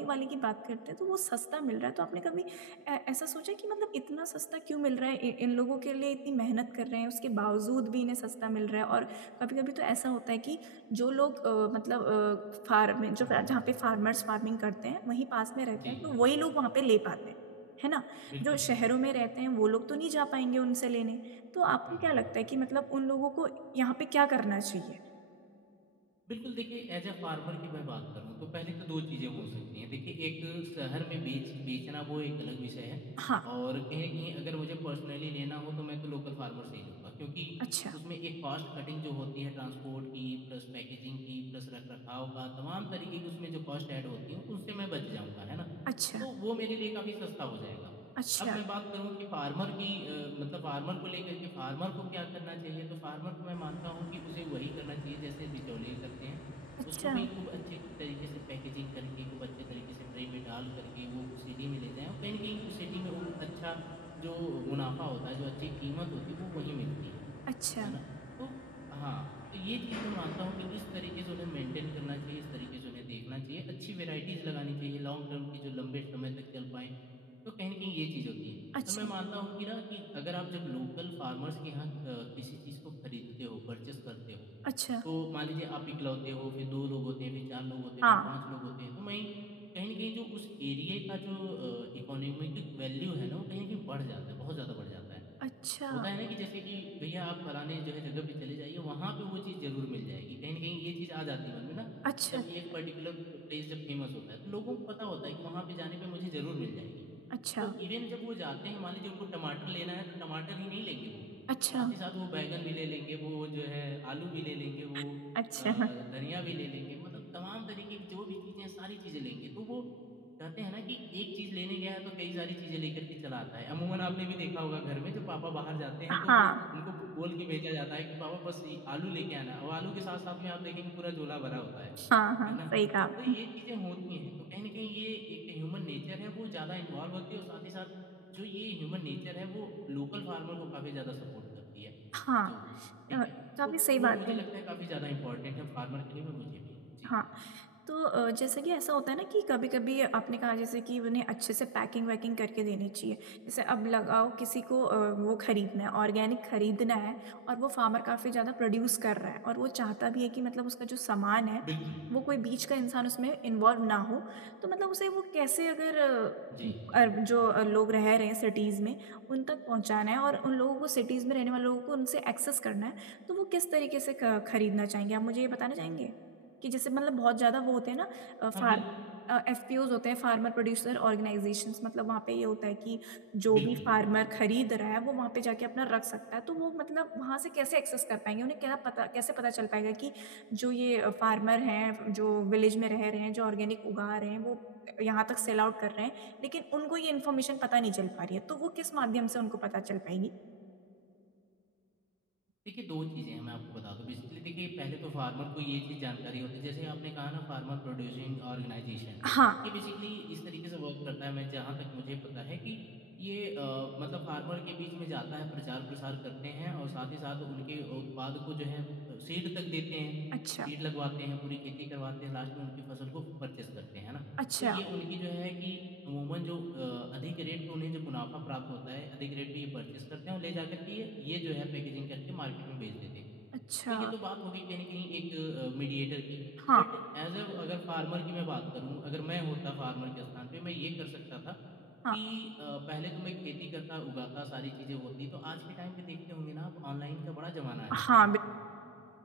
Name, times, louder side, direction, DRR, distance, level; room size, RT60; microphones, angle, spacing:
voice 1, 0.0-17.2 17.8-21.2 21.5-25.0 33.2-33.4 37.7-38.0 45.9-46.3 48.2-48.6 56.9-57.3 67.5-68.0 78.7-79.1 84.6-85.0 88.0-88.3 95.4-96.1 102.0-102.4 107.3-107.7 111.5-111.9 114.9-115.0 115.4-115.9 126.1-126.6 132.0-133.4 142.1-142.5 142.8-143.3 143.6-144.4 147.0-161.6 162.1-166.4 166.6-176.1 176.6-178.8 179.3-194.6 195.0-200.3 209.2-209.6 220.5-220.7 224.4-224.8 233.7-234.1 236.7-236.8 242.0-242.2 247.9-248.4, right 6 dB, 85° right, 15 dB, 0.5 m, -31 dB
voice 2, 18.3-18.6 21.9-22.1 26.3-33.0 33.4-37.5 37.9-45.7 46.2-47.9 48.4-56.4 56.8-63.8 64.2-67.2 67.8-68.0 68.4-68.5 68.9-69.2 69.5-76.9 77.4-78.5 78.9-82.8 83.0-84.5 85.0-87.9 88.2-89.3 89.7-95.2 95.9-101.9 102.3-106.9 107.6-111.2 111.7-115.2 115.6-119.8 120.4-126.3 126.7-131.9 132.5-132.7 133.2-137.9 138.3-141.4 141.7-141.9 142.5-142.6 143.2-143.3 143.6-146.8 147.0-147.1 161.6-162.0 166.5-166.7 178.5-178.8 183.5-183.8 202.7-209.2 209.6-212.8 213.2-220.1 220.6-223.7 223.9-224.2 224.6-233.2 233.9-236.4 236.8-236.9 237.1-241.6 242.1-248.0, equal, 10° right, 1 dB, 2.3 m, -40 dB
sound 1, 53.5-72.7, left 1 dB, 40° left, 2.1 m, -50 dB
25.5 x 18.0 x 8.6 m, 2.8 s
head